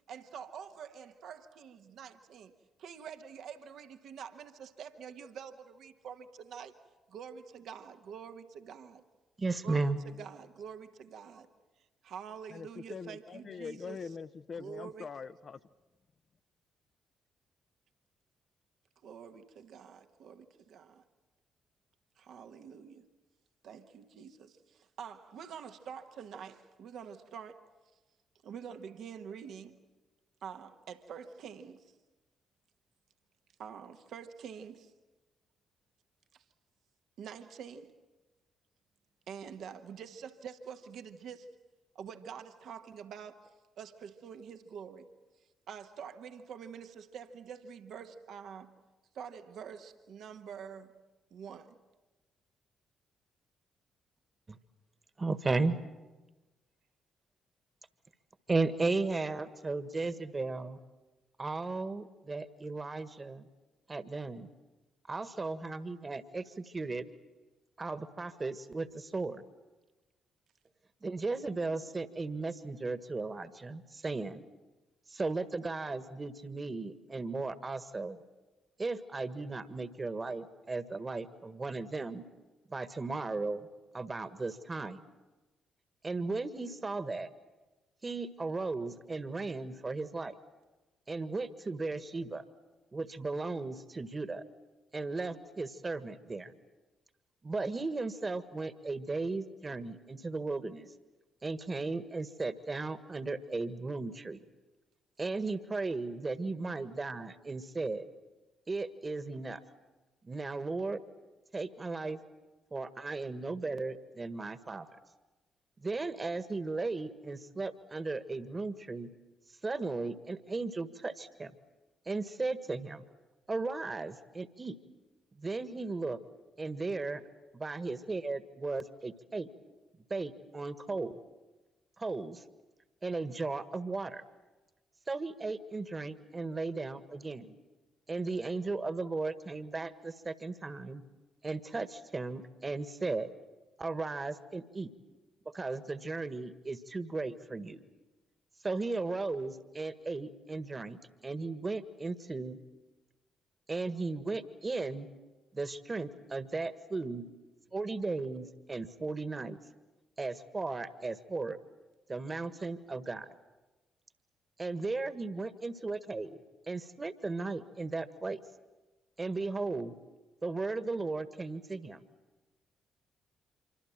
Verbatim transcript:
And so over in First Kings nineteen, King Reggie, are you able to read? If you're not, Minister Stephanie, are you available to read for me tonight? Glory to God. Glory to God. Yes, ma'am. Glory to God. Glory to God. Hallelujah. Thank you, Jesus. Go ahead, Minister Stephanie. I'm sorry, Apostle. Glory to God. Glory to God. Hallelujah. Thank you, Jesus. Uh, we're going to start tonight. We're going to start, and we're going to begin reading uh, at First Kings. Uh, First Kings nineteen. And uh, just, just, just for us to get a gist of what God is talking about, us pursuing his glory. Uh, start reading for me, Minister Stephanie. Just read verse, uh, start at verse number one. Okay. And Ahab told Jezebel all that Elijah had done, also how he had executed all the prophets with the sword. Then Jezebel sent a messenger to Elijah, saying, so let the gods do to me and more also, if I do not make your life as the life of one of them by tomorrow about this time. And when he saw that, he arose and ran for his life, and went to Beersheba, which belongs to Judah, and left his servant there. But he himself went a day's journey into the wilderness, and came and sat down under a broom tree. And he prayed that he might die, and said, it is enough. Now, Lord, take my life, for I am no better than my fathers. Then as he lay and slept under a broom tree, suddenly an angel touched him, and said to him, arise and eat. Then he looked, and there by his head was a cake baked on coal, coals, and a jar of water. So he ate and drank and lay down again. And the angel of the Lord came back the second time and touched him and said, arise and eat, because the journey is too great for you. So he arose and ate and drank, and he went into, and he went in the strength of that food forty days and forty nights, as far as Horeb, the mountain of God. And there he went into a cave and spent the night in that place. And behold, the word of the Lord came to him.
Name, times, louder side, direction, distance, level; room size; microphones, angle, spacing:
voice 1, 0.1-2.5 2.8-6.7 7.1-9.0 9.6-11.5 12.0-14.1 14.6-15.1 19.0-21.0 22.2-23.1 23.6-27.7 28.4-29.8 30.4-31.9 33.6-34.9 36.3-36.4 37.2-37.9 39.3-41.5 41.9-45.1 45.7-48.7 49.1-50.9 51.3-51.8, right 7 dB, 65° right, 1.3 m, -47 dB
voice 2, 9.4-10.0 54.5-54.6 55.2-55.8 58.5-60.8 61.4-63.5 63.9-64.5 65.1-67.1 67.8-69.4 71.0-74.4 75.1-78.2 78.8-82.2 82.7-83.7 83.9-85.0 86.0-87.3 88.0-90.3 91.1-92.4 92.9-94.4 94.9-96.5 97.4-100.9 101.4-104.4 105.2-108.1 108.7-109.6 110.2-111.0 111.5-112.2 112.7-114.9 115.8-119.1 119.6-121.5 122.1-123.0 123.5-124.8 125.4-126.2 126.6-127.2 127.5-129.5 130.1-131.2 132.0-132.4 133.0-134.2 135.1-137.5 138.1-141.0 141.4-143.3 143.8-144.9 145.5-147.8 148.6-152.6 153.7-155.1 155.5-157.3 157.7-159.6 160.2-161.6 162.1-163.3 164.6-166.4 166.7-168.4 169.2-170.0 170.4-172.0, right 3 dB, 30° right, 1.7 m, -36 dB
voice 3, 12.5-15.6, left 5 dB, 45° left, 1.0 m, -43 dB
26.5 x 25.0 x 7.6 m
hypercardioid pair, 40°, 0 cm